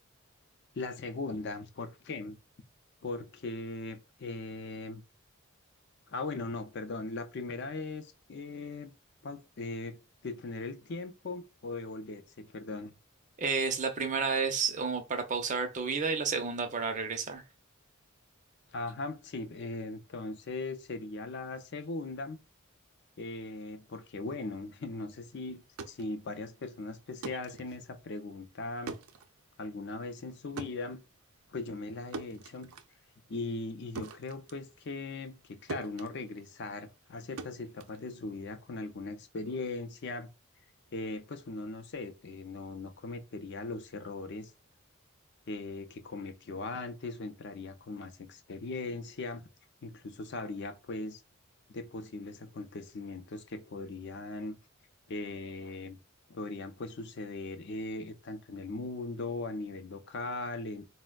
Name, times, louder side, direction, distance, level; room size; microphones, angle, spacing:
voice 1, 0.7-2.4 3.0-5.0 6.1-8.9 9.2-12.9 18.7-22.4 23.2-28.9 29.6-31.0 31.5-32.7 33.3-40.3 40.9-44.5 45.5-49.5 49.8-51.2 51.7-54.6 55.1-56.0 56.3-60.9, left 3 dB, 55° left, 0.5 m, -39 dB
voice 2, 13.4-17.4, right 5 dB, 35° right, 0.5 m, -31 dB
Waterbottle grab squeeze, 25.5-35.4 35.7-38.7, right 3 dB, 85° right, 0.5 m, -46 dB
4.1 x 2.1 x 2.2 m
head